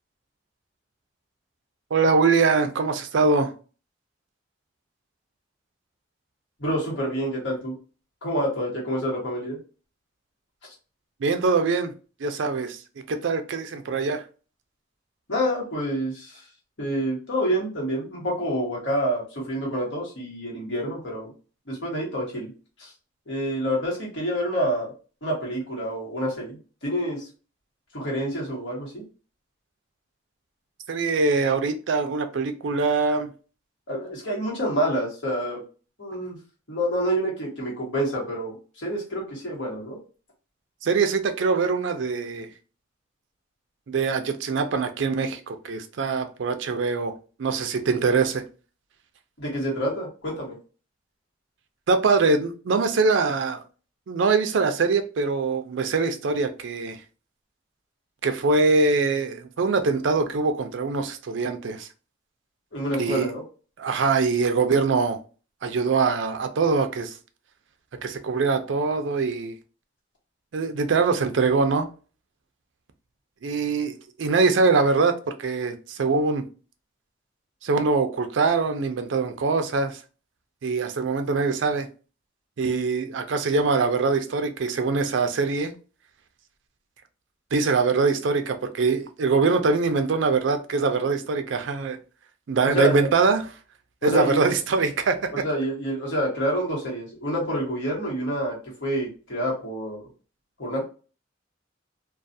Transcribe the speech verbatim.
Hola William, ¿cómo has estado? Bro, súper bien, ¿qué tal tú? ¿Cómo va todo allá? ¿Cómo está la familia? Bien, todo bien, ya sabes. ¿Y qué tal? ¿Qué dicen por allá? Nada, pues eh, todo bien también. Un poco acá sufriendo con la tos y el invierno, pero después de ahí todo chill. Eh, la verdad es que quería ver una, una película o una serie. ¿Tienes sugerencias o algo así? ¿Serie ahorita, alguna película? A ver, es que hay muchas malas. O sea, mm, no, no, no hay una que, que me convenza, pero series creo que sí hay buenas, ¿no? Series, ahorita quiero ver una de, de Ayotzinapa aquí en México, que está por H B O. No sé si te interese. ¿De qué se trata? Cuéntame. Está padre, no me sé la, no he visto la serie, pero me sé la historia que, que fue, fue un atentado que hubo contra unos estudiantes. En una escuela, Y, ¿no? ajá, y el gobierno ayudó a, a todo, a que, s- a que se cubriera todo y eh, literal los entregó, ¿no? Y, y nadie sabe la verdad porque según, según lo ocultaron, inventaron cosas y hasta el momento nadie sabe. Y acá se llama La Verdad Histórica y según esa serie dice la verdad histórica porque el gobierno también inventó una verdad que es la verdad histórica. Ajá. O La, la sea, inventada o es la sea, verdad y, O histórica. sea, y- y- o sea, crearon dos series, una por el gobierno y una que fue creada por, por una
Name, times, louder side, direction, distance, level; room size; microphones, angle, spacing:
voice 1, 1.9-3.5 11.2-11.9 12.2-12.8 13.1-14.2 30.9-33.3 40.8-42.5 43.9-47.1 47.4-48.4 51.9-53.6 54.1-57.0 58.2-61.9 63.0-63.3 63.8-65.2 65.6-67.1 68.0-69.5 70.5-71.9 73.4-75.1 75.4-76.4 77.6-80.0 80.6-81.9 82.6-85.7 87.5-92.0 92.5-93.5 94.0-95.4, right 4 dB, 80° right, 0.4 m, -23 dB
voice 2, 6.6-7.7 8.2-9.6 15.3-16.4 16.8-21.3 21.7-22.5 22.8-22.9 23.3-24.9 25.2-27.3 27.9-29.0 33.9-35.6 36.0-36.4 36.7-40.0 49.4-50.6 62.7-63.4 92.6-93.0 94.0-94.4 95.4-100.1 100.6-100.9, equal, 75° left, 1.2 m, -27 dB
2.3 x 2.3 x 2.6 m
head